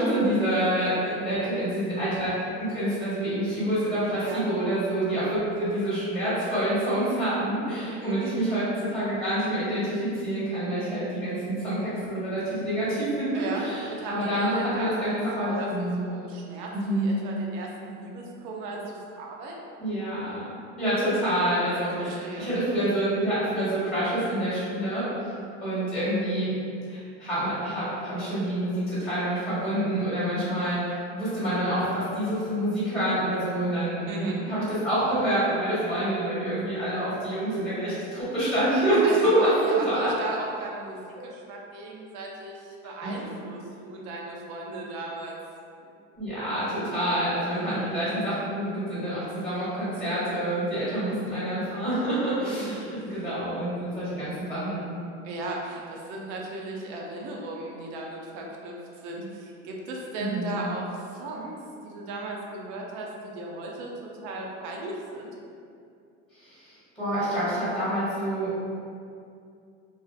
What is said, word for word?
so diese, ne, diese alternten Künstler, so wie Incubus oder Placebo oder so, die auch wirklich so diese schmerzvollen Songs hatten, womit ich mich heutzutage gar nicht mehr identifizieren kann, weil ich halt die ganzen Songtexte so relativ negativ finde. Ja, Aber aber da gibt hat er es denn einfach auch so also, so Schmerz wie mhm. etwa den ersten Liebeskummer zu verarbeiten? Ja, ja, total. Also, Wie ich hatte schwierig. früher so wir hatten früher so Crushes in der Schule und irgendwie hat man ha habe ich schon die Musik total damit verbunden oder manchmal wusste man dann auch, was die so für Musik hören oder so und dann, Mhm. hm, habe ich das auch gehört mit meiner Freundin, weil wir irgendwie alle auf die Jungs in der gleichen Truppe standen und Also, so. Das habt ihr war euch da auch beim Musikgeschmack gegenseitig Mhm. beeinflusst, du und deine Freunde damals? Ja, total. Also, wir fanden die gleichen Sachen gut und sind dann auch zusammen auf Konzerte und die Eltern mussten einen dann fahren. Genau, und und solche ganzen Sachen. Ja, das sind natürlich Erinnerungen, die damit verknüpft sind. Gibt es denn da Mhm. auch Songs, die du damals gehört hast, die dir heute total peinlich sind? Boah, ich glaube, ich habe damals so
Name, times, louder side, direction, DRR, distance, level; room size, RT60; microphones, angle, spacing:
voice 1, 0.0-16.0 16.7-17.2 19.8-25.3 25.6-26.6 26.9-34.1 34.4-39.5 39.8-40.1 42.8-43.1 46.2-54.8 60.2-60.5 66.4-68.5, right 1 dB, 5° left, -12 dB, 1.1 m, -27 dB
voice 2, 1.0-1.3 4.2-4.5 8.0-8.4 13.3-19.6 22.0-22.5 34.1-34.4 39.0-45.4 45.8-45.9 47.5-47.8 52.4-52.7 53.0-53.3 55.2-65.3, right 2 dB, 70° right, -1 dB, 0.5 m, -36 dB
2.5 x 2.1 x 2.3 m, 2.5 s
supercardioid pair, 130°, 31 cm